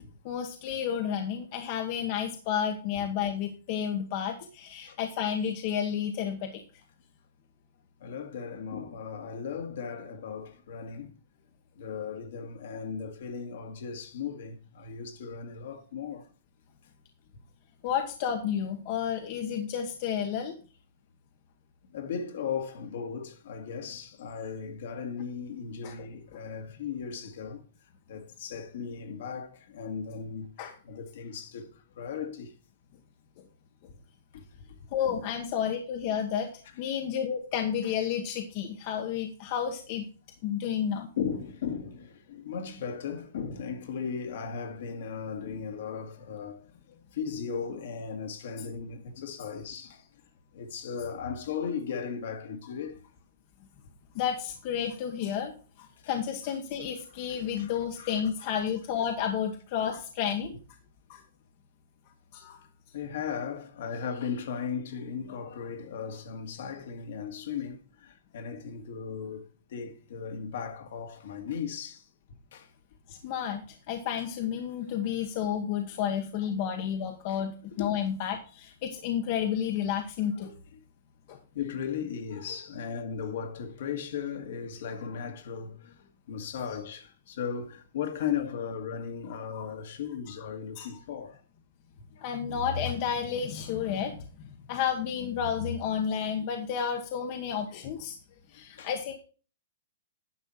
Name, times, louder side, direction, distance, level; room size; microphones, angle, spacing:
voice 1, 0.2-6.6 17.8-20.5 25.8-25.9 30.6-30.7 34.9-36.5 36.8-40.0 40.4-41.1 54.1-60.5 61.1-61.2 62.3-62.6 73.1-80.5 81.3-81.4 89.5-89.7 90.8-90.9 92.2-98.1 98.5-99.1, left 8 dB, 40° left, 1.2 m, -31 dB
voice 2, 8.0-11.2 11.8-16.3 21.9-27.6 28.1-31.7 32.0-32.5 34.3-34.7 35.1-35.2 41.2-46.7 47.1-50.0 50.5-53.0 57.1-58.2 62.9-72.1 72.5-72.7 74.9-75.0 76.4-76.5 77.3-77.5 77.8-77.9 80.4-80.6 81.5-91.4 92.1-92.4 98.3-98.9, left 7 dB, 60° left, 1.8 m, -37 dB
10.5 x 6.3 x 4.4 m
hypercardioid pair, 160°, 0 cm